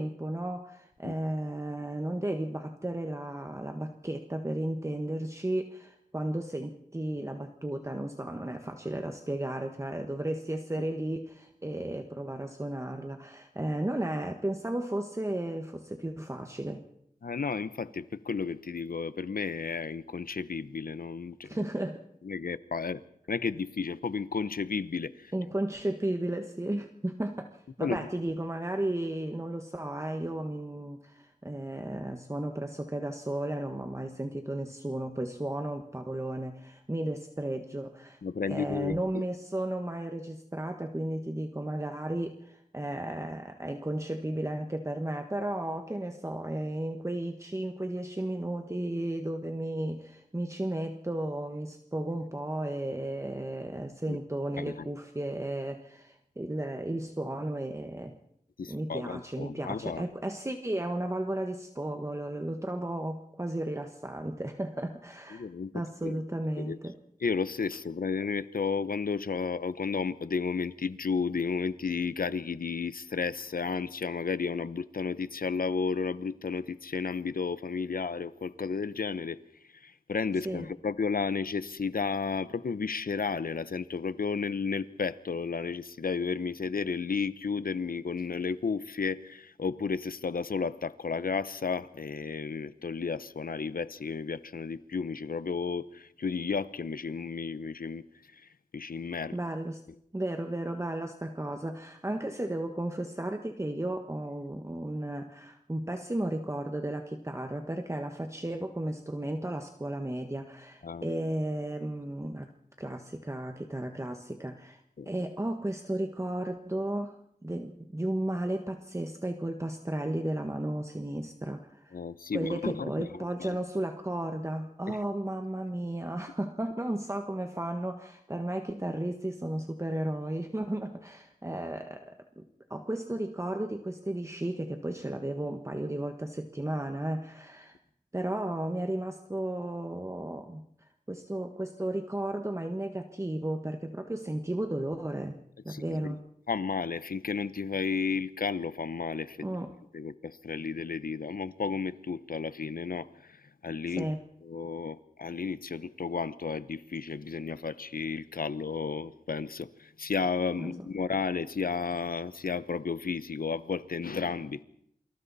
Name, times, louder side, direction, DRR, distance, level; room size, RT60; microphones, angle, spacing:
voice 1, 0.0-16.8 21.4-22.0 25.3-38.2 38.5-58.1 58.7-65.5 65.7-67.0 80.4-80.7 99.3-99.8 100.1-112.5 112.8-122.0 122.3-137.8 138.1-145.4 145.6-146.2 149.4-149.7 153.9-154.2 160.6-160.9, right 1 dB, 20° right, 5 dB, 1.4 m, -34 dB
voice 2, 17.2-21.6 22.2-23.0 23.3-25.3 27.8-28.0 38.2-39.2 54.1-54.2 54.6-54.9 58.6-60.1 65.3-66.2 66.6-66.8 67.2-79.4 79.8-98.0 98.3-98.4 98.7-99.4 110.8-111.0 115.0-115.1 121.9-122.9 123.4-123.5 124.9-125.0 145.7-146.2 146.5-149.5 149.9-154.1 154.4-164.6, left 5 dB, 80° left, 15 dB, 0.9 m, -33 dB
28.5 x 25.0 x 4.2 m, 0.73 s
wide cardioid pair, 65°, 15 cm